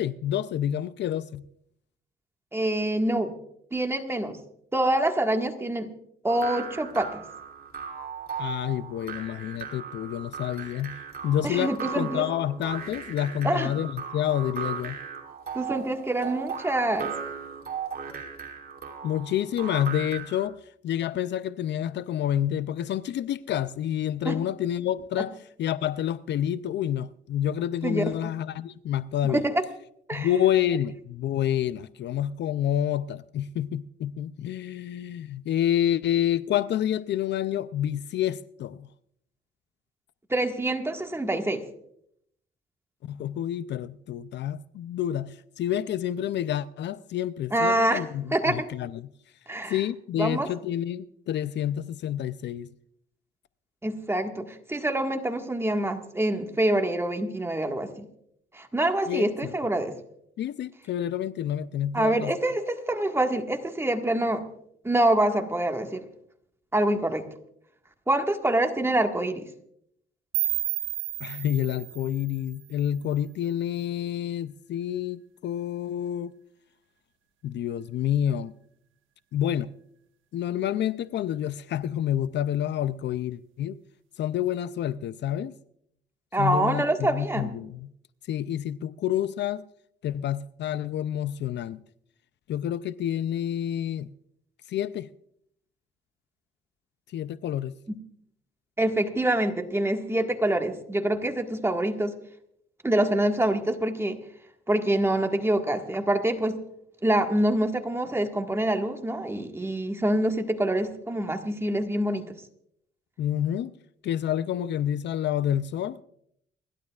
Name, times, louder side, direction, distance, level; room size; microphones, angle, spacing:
voice 1, 0.0-1.5 8.4-11.0 11.2-15.0 19.0-25.3 25.6-29.5 30.1-38.9 43.0-49.1 49.7-52.7 59.1-59.5 60.4-62.3 71.2-76.3 77.4-78.5 79.3-79.7 80.3-83.8 84.2-85.5 86.4-87.9 88.3-89.6 90.0-91.8 92.5-94.1 94.7-95.1 97.1-97.8 113.2-113.7 114.0-116.0, left 11 dB, 60° left, 0.5 m, -28 dB
voice 2, 2.5-3.3 3.7-4.4 4.7-5.9 6.2-7.2 11.4-12.2 13.4-13.7 15.5-17.1 24.3-24.4 27.8-28.3 29.3-29.6 30.1-30.3 40.3-41.6 47.5-48.0 48.3-48.7 49.5-49.8 50.2-50.5 53.8-58.1 58.5-59.9 61.9-64.4 64.8-66.1 66.7-67.3 68.1-69.5 86.3-87.5 98.8-102.1 102.8-104.2 104.7-106.6 107.0-112.4, right 1 dB, 10° right, 1.7 m, -26 dB
sound 1, 6.3-20.5, right 6 dB, 50° right, 2.9 m, -37 dB
sound 2, 70.3-73.3, right 14 dB, 80° right, 1.0 m, -32 dB
28.5 x 11.5 x 2.4 m
cardioid pair, 90°, 20 cm